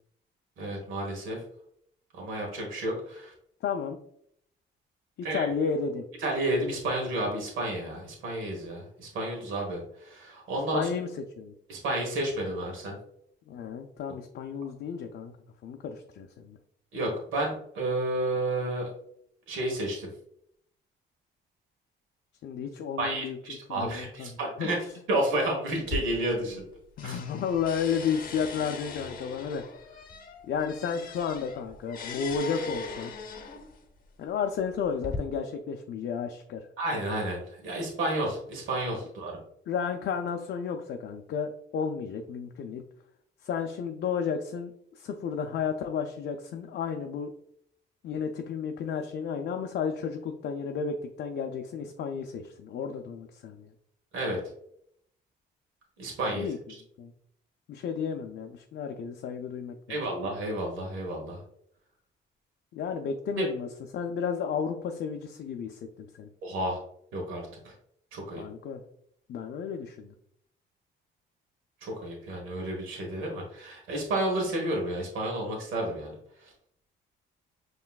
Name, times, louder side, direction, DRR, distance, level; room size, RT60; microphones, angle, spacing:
voice 1, 0.6-1.4 2.1-3.3 5.2-5.5 6.2-10.9 11.7-13.0 16.9-18.9 19.5-20.1 23.0-24.8 25.1-26.6 27.0-27.2 36.8-39.3 54.1-54.4 56.0-56.5 59.9-61.4 63.4-63.5 66.4-66.8 67.1-67.7 68.1-68.4 71.8-76.1 76.4-76.5, right 1 dB, 80° right, 0 dB, 1.3 m, -31 dB
voice 2, 3.6-4.0 5.3-6.0 10.7-11.1 11.4-11.5 13.5-15.3 15.6-16.6 22.4-24.7 26.5-26.6 27.0-29.6 30.4-33.1 34.2-36.6 39.7-42.8 43.4-44.7 45.0-47.3 48.0-53.7 56.3-56.6 57.0-57.1 57.7-60.0 62.7-66.3 68.4-68.8 69.3-70.1, left 6 dB, 60° left, 4 dB, 0.5 m, -32 dB
sound 1, 25.8-26.7 27.0-33.8 34.6-35.2, left 4 dB, 45° left, 0.8 m, -40 dB
5.6 x 3.1 x 2.3 m, 0.70 s
cardioid pair, 90°, 20 cm